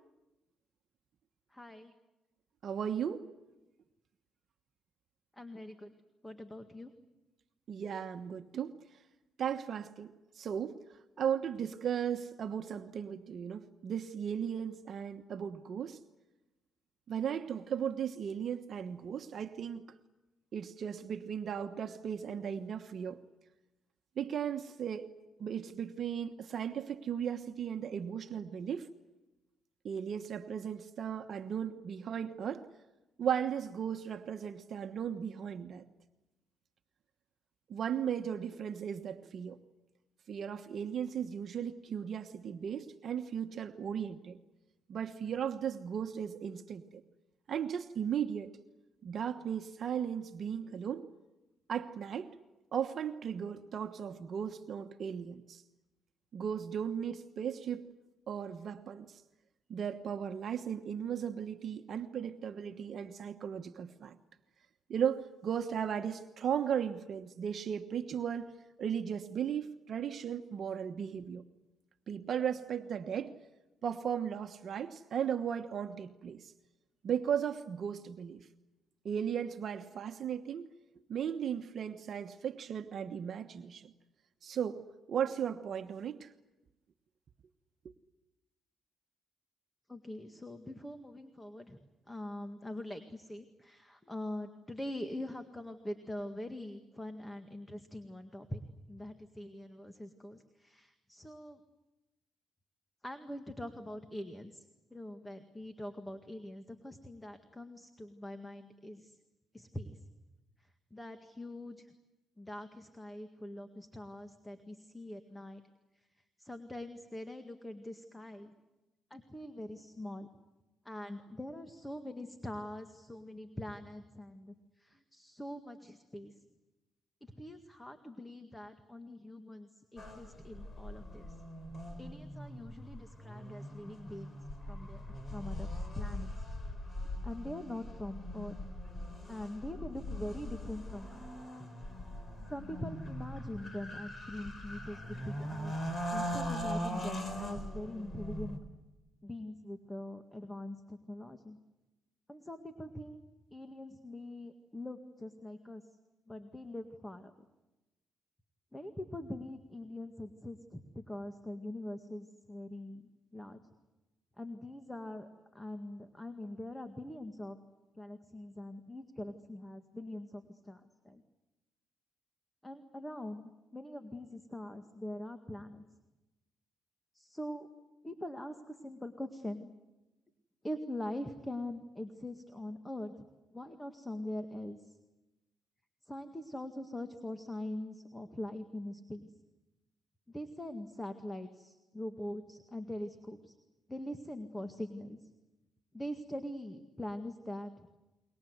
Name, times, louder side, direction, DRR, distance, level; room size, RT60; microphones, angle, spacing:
voice 1, 1.5-1.9 5.4-5.9 6.2-6.9 89.9-91.8 92.1-98.6 98.9-101.6 103.0-104.6 104.9-109.1 109.5-110.0 110.9-111.9 112.4-115.6 116.4-118.5 119.1-120.3 120.9-126.3 127.4-131.3 132.0-134.3 134.7-135.7 136.0-136.4 137.2-138.7 139.3-141.3 142.5-145.8 146.1-148.6 149.2-151.6 152.3-153.2 153.5-155.8 156.3-157.3 158.7-163.0 163.3-163.6 164.4-167.6 168.0-171.2 172.6-175.8 177.1-177.7 178.0-179.7 180.6-185.0 186.1-189.3 190.3-193.6 193.9-195.3 195.9-197.9, left 1 dB, 10° left, 7 dB, 1.9 m, -43 dB
voice 2, 2.6-3.2 7.7-8.8 9.4-10.8 11.2-16.0 17.1-20.0 20.5-23.2 24.2-25.1 25.4-28.9 29.8-32.7 33.2-35.8 37.7-39.6 40.3-44.4 44.9-47.0 47.5-48.5 49.0-51.1 51.7-52.4 52.7-55.6 56.3-57.9 58.3-59.2 59.7-64.2 64.9-68.5 68.8-71.4 72.1-73.3 73.8-76.5 77.0-78.5 79.0-80.7 81.1-83.9 84.4-86.3, right 8 dB, 60° right, 6 dB, 1.2 m, -36 dB
car race car citroen race screeching tires, 130.0-148.6, equal, 30° left, 4.3 m, -41 dB
30.0 x 23.0 x 8.1 m, 1.0 s
cardioid pair, 90°, 0 cm